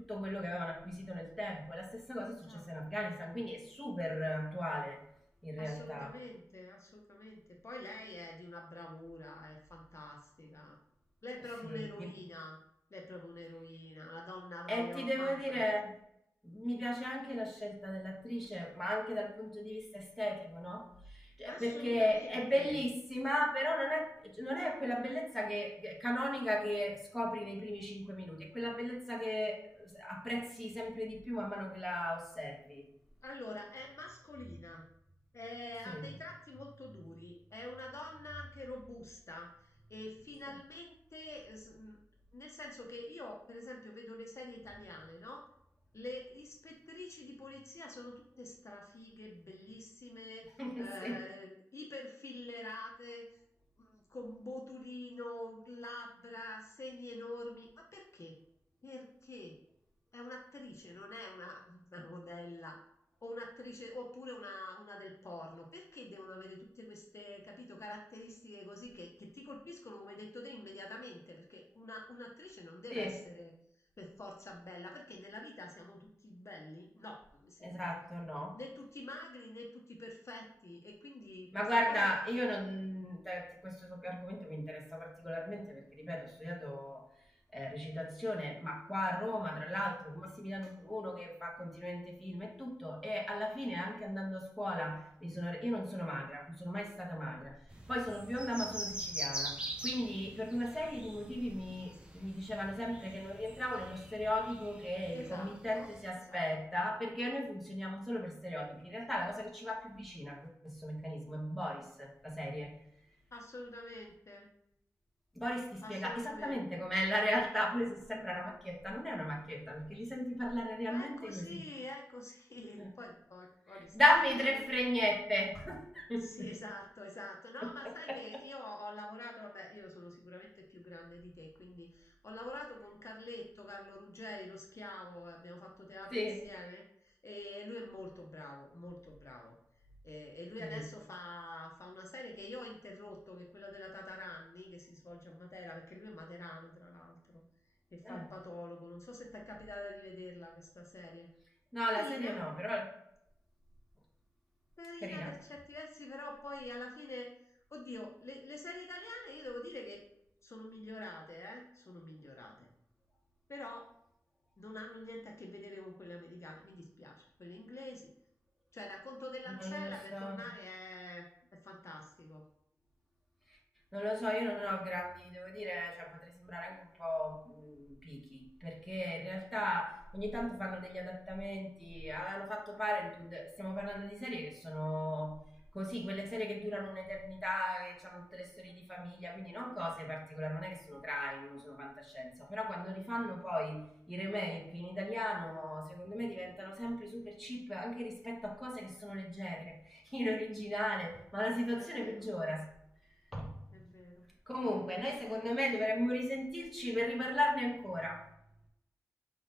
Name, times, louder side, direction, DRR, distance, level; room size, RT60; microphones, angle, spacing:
voice 1, 0.0-5.0 5.4-6.1 11.6-12.1 14.7-15.9 16.4-32.9 35.9-36.0 50.6-51.2 72.9-73.1 77.6-78.6 81.5-87.0 87.5-97.5 97.9-112.8 115.3-121.6 122.8-122.9 123.9-126.4 127.6-127.7 128.1-128.2 136.1-136.5 140.6-140.8 148.0-148.3 151.7-152.9 155.0-155.3 169.6-170.4 173.9-185.4 185.7-202.7 203.3-203.5 204.5-208.2, left 1 dB, ahead, -2 dB, 1.2 m, -37 dB
voice 2, 5.6-10.8 11.2-12.6 12.9-15.6 21.4-22.8 33.2-34.8 35.3-42.0 42.3-45.4 45.9-53.2 53.8-58.4 58.8-59.6 60.1-62.8 63.2-73.5 74.0-77.9 78.5-81.5 81.8-82.1 105.1-105.9 106.3-106.4 113.3-114.5 115.8-116.9 120.9-124.0 124.4-124.6 126.2-139.5 140.0-147.4 147.9-151.3 151.8-152.4 154.8-160.0 160.4-162.7 163.5-163.9 164.6-168.0 168.7-171.2 171.6-172.4 201.7-202.1 203.7-204.2 204.6-204.9, left 1 dB, 55° left, 1 dB, 0.7 m, -47 dB
sound 1, 97.7-106.1, right 1 dB, 20° right, 0.5 m, -44 dB
4.9 x 3.8 x 2.7 m, 0.75 s
wide cardioid pair, 85°, 6 cm